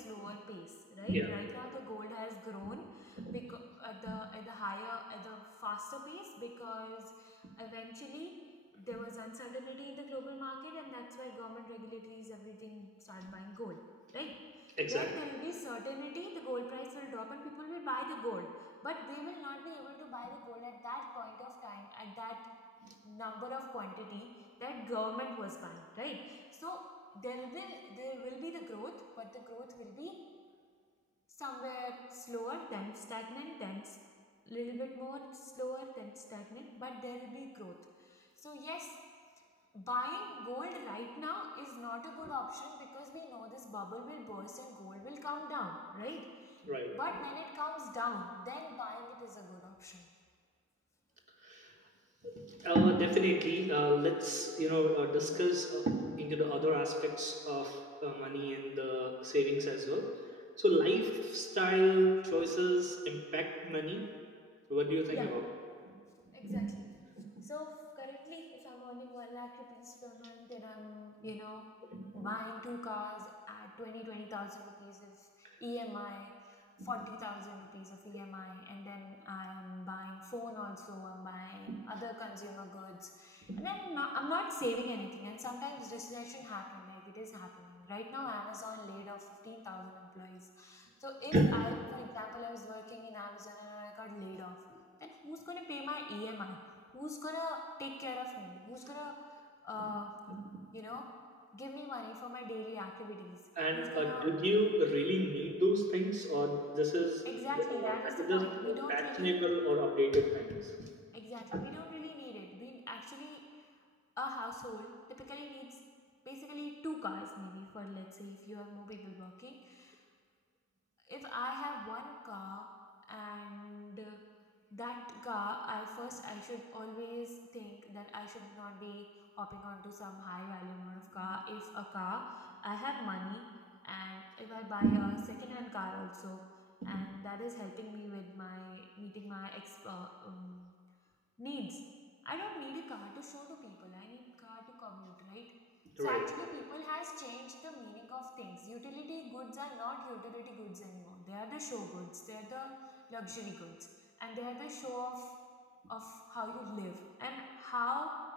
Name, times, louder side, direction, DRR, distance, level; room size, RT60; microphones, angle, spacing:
voice 1, 0.0-8.3 8.7-13.8 14.1-22.4 23.0-26.9 27.1-30.2 31.4-34.0 34.5-39.0 39.7-46.6 46.9-50.1 60.8-61.0 65.1-65.3 66.3-66.9 67.4-71.7 72.1-96.6 96.9-100.2 100.7-101.1 101.5-103.4 103.7-104.3 107.2-109.3 111.1-113.7 114.2-115.8 116.3-120.0 121.0-122.7 123.1-124.2 124.7-133.4 133.8-136.4 136.8-140.7 141.4-141.8 142.2-145.5 146.0-155.3 155.9-158.2, left 2 dB, 15° left, 3 dB, 0.6 m, -44 dB
voice 2, 14.8-15.1 46.6-46.9 51.5-51.7 52.2-52.3 52.6-60.1 60.6-64.1 64.7-65.4 66.4-66.6 72.0-72.3 76.8-76.9 81.7-81.8 83.5-83.6 91.3-91.5 103.6-107.2 107.8-107.9 108.3-110.9 111.5-111.6 134.8-134.9 136.8-137.0 146.0-146.2, equal, 35° right, 2 dB, 1.2 m, -32 dB
13.0 x 5.1 x 8.9 m, 2.1 s
head